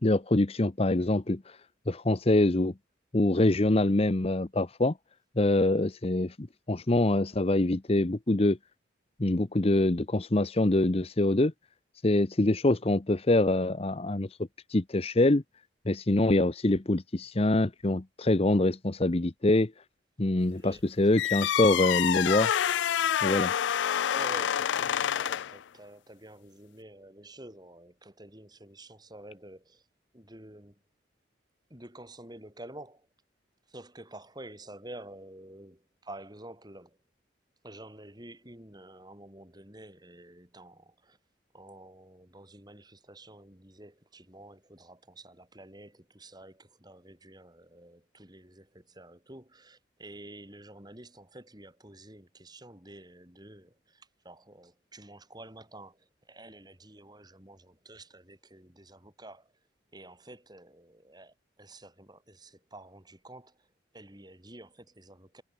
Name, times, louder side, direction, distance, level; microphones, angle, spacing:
voice 1, 0.0-1.6 1.9-2.7 3.1-4.9 5.4-8.6 9.2-11.5 12.0-14.3 14.7-15.4 15.9-19.7 20.2-22.5 23.2-23.5, left 2 dB, 30° left, 0.8 m, -25 dB
sound 1, 21.1-25.6, left 9 dB, 70° left, 0.4 m, -27 dB
voice 2, 24.1-29.9 30.1-30.8 31.7-33.1 33.7-37.0 37.6-41.2 41.5-59.6 59.9-63.7 63.9-65.4, right 1 dB, 20° right, 5.5 m, -49 dB
head